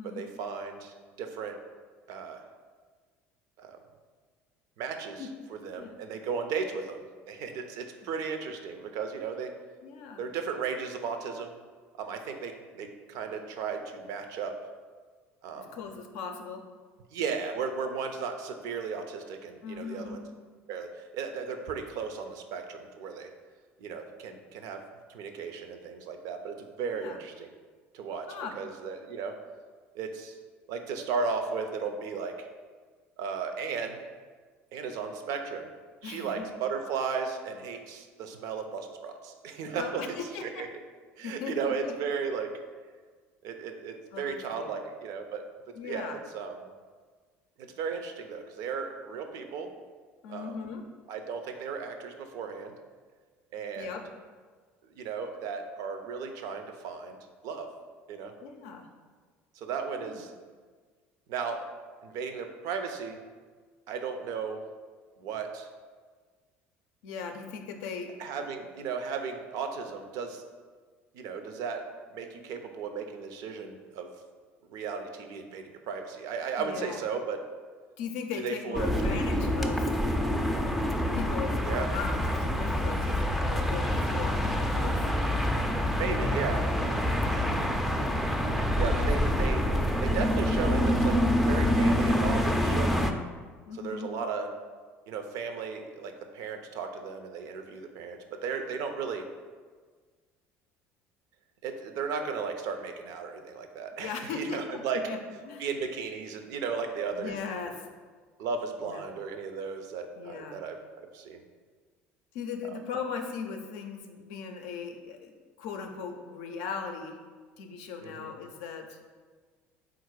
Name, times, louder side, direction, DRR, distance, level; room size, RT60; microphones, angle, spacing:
voice 1, 0.1-1.5 2.1-2.4 3.6-3.8 4.8-9.5 10.2-11.5 12.0-14.6 15.4-15.7 17.1-20.2 20.7-23.3 23.8-24.8 25.1-27.5 27.9-29.3 29.9-30.4 30.7-32.5 33.2-34.0 34.7-35.7 36.0-40.0 40.4-40.7 41.2-42.5 43.4-46.6 47.6-49.7 50.3-50.5 51.1-52.7 53.5-53.9 55.0-57.2 57.4-57.7 58.1-58.3 59.6-60.3 61.3-61.6 62.0-63.2 63.9-64.6 65.2-65.7 68.2-70.4 71.1-71.8 72.1-74.1 74.7-77.4 78.4-79.2 81.6-81.9 85.9-86.6 88.7-89.7 90.0-92.9 93.8-94.5 95.1-99.3 101.6-105.0 105.6-107.3 108.4-111.4 118.0-118.3, right 5 dB, 65° right, 6 dB, 0.5 m, -35 dB
voice 2, 9.8-10.2 15.5-16.6 19.6-20.2 26.9-27.2 28.3-28.5 36.0-36.5 39.8-40.6 41.2-41.9 44.1-44.7 45.7-46.2 50.2-50.8 53.8-54.0 58.4-58.9 60.0-60.2 67.0-68.1 76.6-77.0 78.0-79.9 81.1-85.0 86.4-87.2 89.0-89.2 93.7-94.1 104.0-105.2 105.4-105.7 107.1-107.9 108.8-109.0 110.2-110.6 112.3-117.2 117.6-119.0, left 6 dB, 70° left, 4 dB, 0.5 m, -38 dB
sound 1, 78.7-93.1, equal, ahead, 0.4 m, -26 dB
3.8 x 2.5 x 4.6 m, 1.5 s
hypercardioid pair, 65°, 7 cm